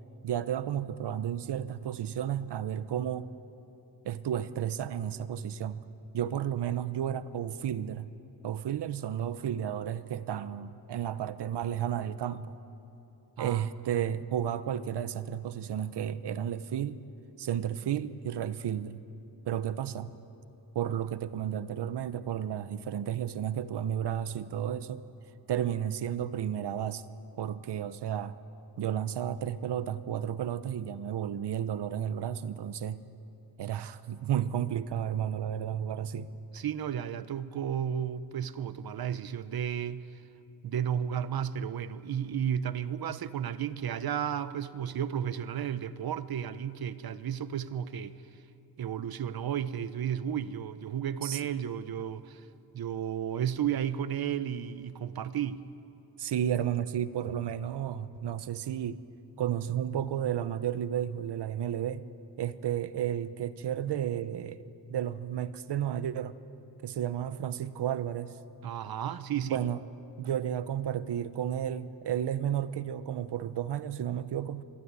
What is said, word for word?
ya te va como que probando en ciertas posiciones a ver cómo es tu destreza en esa posición. Yo por lo menos yo era outfielder. Outfielder son los fildeadores que están en la parte más lejana del campo. Ah, Este, jugaba cualquiera de esas tres posiciones que eran left field, center field y right fielder. Pero ¿qué pasa? Por lo que te comenté anteriormente, por las diferentes lesiones que tuve en mi brazo y todo eso, terminé siendo primera base. Porque, o sea, yo lanzaba tres pelotas, cuatro pelotas y ya me volvía el dolor en el brazo. Entonces era muy complicado, hermano, la verdad, jugar así. sí, no, ya, ya tocó pues como tomar la decisión de, de no jugar más, pero bueno, y, y también jugaste con alguien que haya pues como sido profesional en el deporte, alguien que, que has visto pues como que evolucionó y que tú dices, uy, yo, yo jugué con él, yo, yo, yo estuve ahí con él y, y compartí. Sí, hermano, sí, por lo menos, no sé si conoces un poco de la Major League Baseball, de la M L B, este, el catcher de, de los Mets de Nueva York, que se llamaba Francisco Álvarez. Ajá, sí, sí. Bueno, yo llegué a compartir con él, él es menor que yo, como por dos años, si no me equivoco,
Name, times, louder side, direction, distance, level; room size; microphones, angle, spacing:
voice 1, 0.2-3.3 4.0-5.8 6.1-8.1 8.4-12.5 13.4-17.0 17.4-19.0 19.5-20.1 20.7-25.0 25.5-27.0 27.4-28.4 28.8-33.0 33.6-36.3 51.2-51.4 56.2-59.0 59.4-62.0 62.4-64.6 64.9-66.3 66.8-68.4 69.4-69.8 70.2-74.6, right 10 dB, 90° right, 1.0 m, -32 dB
voice 2, 13.4-13.7 36.5-40.1 40.6-48.1 48.8-52.4 52.7-55.6 68.6-69.7, right 9 dB, 65° right, 0.9 m, -33 dB
26.0 x 22.0 x 9.8 m
wide cardioid pair, 155°, 40 cm